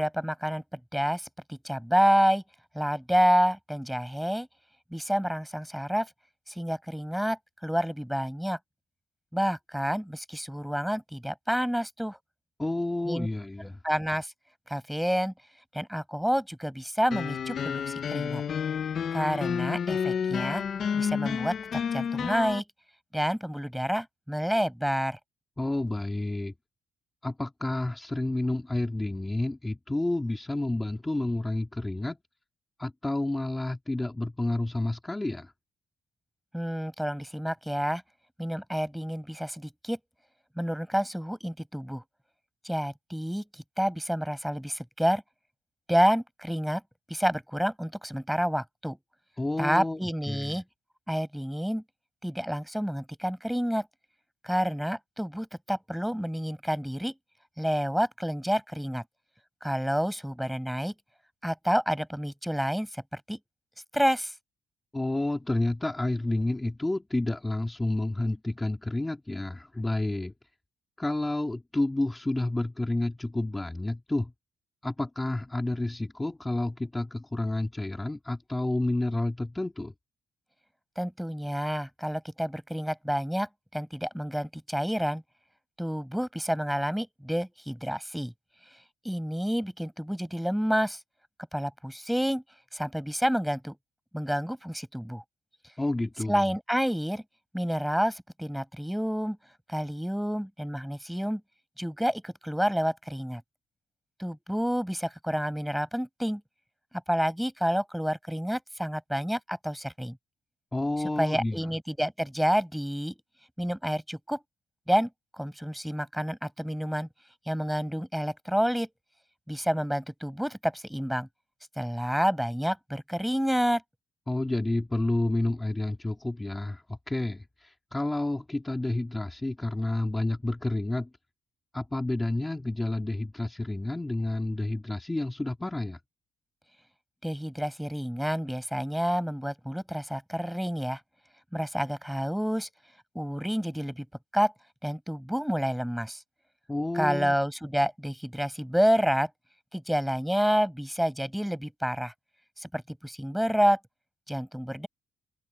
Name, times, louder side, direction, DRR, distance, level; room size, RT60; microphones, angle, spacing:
voice 1, 0.0-2.4 2.7-4.5 4.9-6.1 6.5-8.6 9.3-12.2 13.1-13.3 13.8-14.3 14.7-15.3 15.7-18.4 19.1-20.6 20.9-21.6 21.9-22.6 23.1-25.2 36.5-38.0 38.4-40.0 40.6-42.0 42.6-45.2 45.9-46.8 47.1-49.0 49.6-50.6 51.1-51.8 52.2-53.9 54.4-57.1 57.6-59.0 59.6-60.9 61.4-63.4 63.9-64.3 81.0-85.2 85.8-88.3 89.0-91.0 91.5-92.4 92.7-93.8 94.1-95.2 96.3-97.2 97.5-99.4 99.7-101.4 101.8-103.4 104.2-106.4 107.1-110.2 111.2-113.2 113.6-114.4 114.9-117.1 117.5-118.9 119.5-121.3 121.8-123.8 137.2-141.0 141.5-142.7 143.1-144.1 144.3-144.5 144.8-146.2 146.9-149.3 149.7-152.1 152.6-153.8 154.3-154.9, equal, ahead, 7.9 m, -29 dB
voice 2, 12.6-13.8 25.6-26.5 27.2-32.2 32.8-35.5 49.4-50.6 64.9-70.3 71.0-74.3 74.8-79.9 95.8-96.5 110.7-111.7 124.3-131.1 131.7-136.0 146.7-147.3, left 2 dB, 15° left, 3.3 m, -30 dB
sound 1, 17.1-22.6, left 7 dB, 55° left, 1.3 m, -30 dB
open air
cardioid pair, 90°, 0 cm